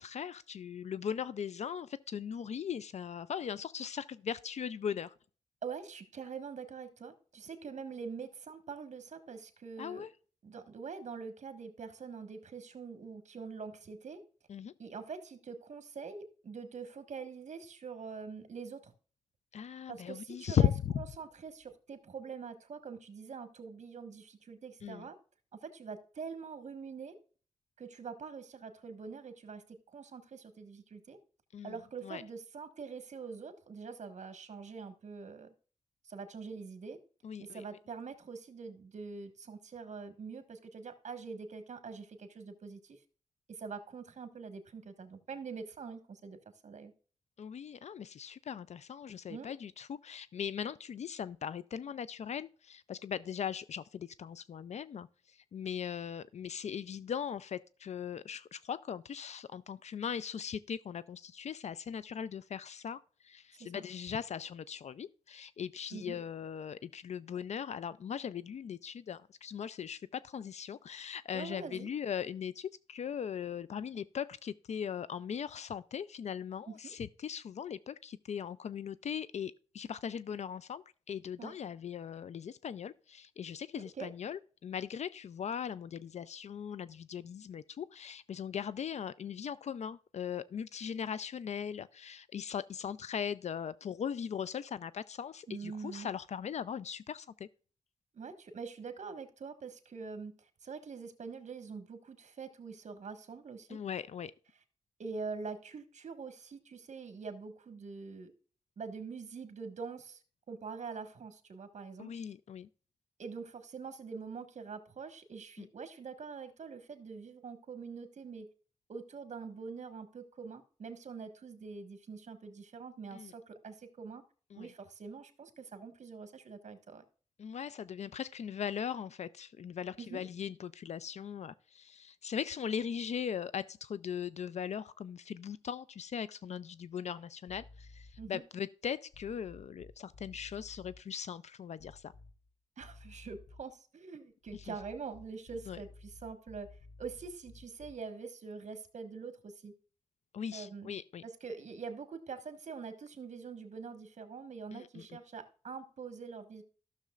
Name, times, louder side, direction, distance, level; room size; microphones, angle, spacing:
voice 1, 0.0-5.1 9.8-10.1 14.5-14.7 19.5-20.9 24.8-25.1 31.5-31.7 32.0-32.2 37.2-37.6 47.4-97.5 103.7-104.3 112.0-112.7 115.6-115.7 123.1-123.3 124.5-124.7 127.4-142.1 144.5-144.7 145.7-145.8 150.3-151.2 154.7-155.2, left 8 dB, 70° left, 0.4 m, -39 dB
voice 2, 5.6-10.0 10.4-14.2 14.8-18.9 19.9-20.7 21.0-25.2 25.5-27.2 27.8-29.6 29.9-31.2 31.6-35.5 36.0-37.0 37.4-43.0 43.5-46.4 46.6-46.9 49.3-49.5 63.6-63.8 65.9-66.2 71.3-71.9 76.7-76.9 81.4-81.5 83.8-84.1 95.5-96.1 98.1-103.8 105.0-108.3 108.8-112.1 113.2-118.5 118.9-124.2 124.6-127.0 130.0-130.2 138.2-138.4 142.8-146.7 147.0-149.7 150.5-150.9 151.2-156.6, right 5 dB, 75° right, 1.4 m, -44 dB
sound 1, 137.5-138.4 139.1-141.0 141.8-142.5 142.8-143.8 144.4-148.1, left 3 dB, 90° left, 0.8 m, -55 dB
14.5 x 6.6 x 2.4 m
wide cardioid pair, 150°, 12 cm